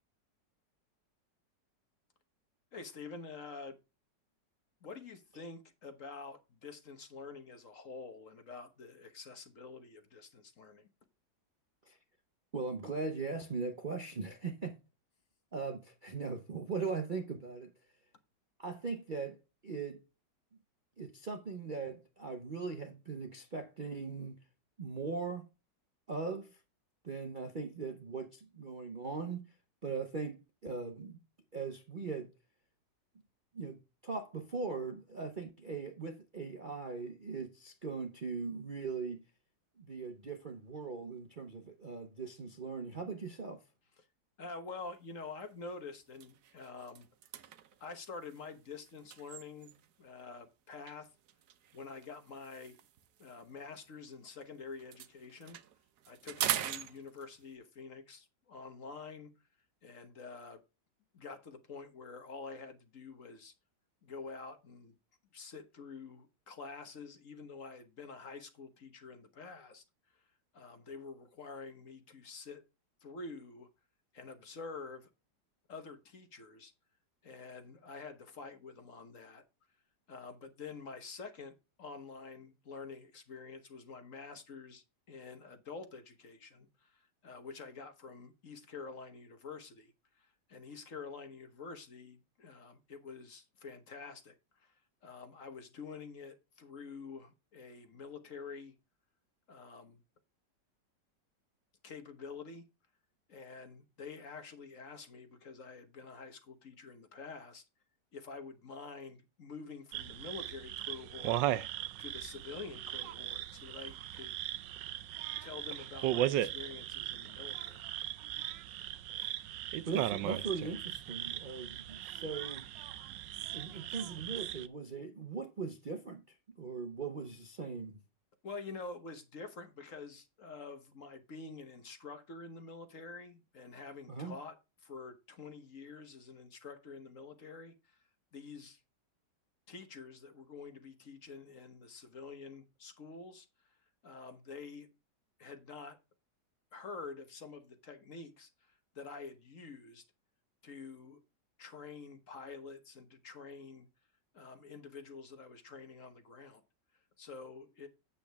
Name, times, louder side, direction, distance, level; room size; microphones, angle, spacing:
voice 1, 2.7-3.8 4.8-10.9 44.4-47.1 47.8-49.7 50.0-51.1 51.7-52.8 53.2-55.6 56.0-59.3 59.8-60.6 61.1-63.5 64.0-64.9 65.3-69.8 70.5-72.6 73.0-73.7 74.1-75.1 75.7-76.7 77.2-79.4 80.1-94.7 95.0-98.7 99.5-100.0 101.8-102.7 103.3-107.6 108.1-111.4 112.0-114.4 115.4-117.9 128.4-134.6 134.8-138.0 138.3-138.8 139.7-143.5 144.0-144.9 145.4-146.0 146.7-150.0 150.6-151.2 151.6-153.9 154.3-156.6 157.2-157.9, left 4 dB, 50° left, 1.4 m, -48 dB
voice 2, 12.5-14.8 15.5-17.7 18.6-20.0 21.0-24.4 24.8-25.4 26.1-26.6 27.0-29.4 29.8-31.2 31.5-32.3 33.5-39.2 39.8-43.6 119.1-119.4 119.9-122.6 123.5-128.0 134.1-134.4, right 4 dB, 40° right, 0.7 m, -40 dB
sound 1, 44.9-45.1 45.6-45.7 46.1-50.0 50.9-54.4 54.7-57.6, right 10 dB, 70° right, 1.3 m, -42 dB
sound 2, 109.9-124.7, right 13 dB, 85° right, 1.3 m, -38 dB
8.5 x 7.3 x 3.4 m
omnidirectional pair, 1.9 m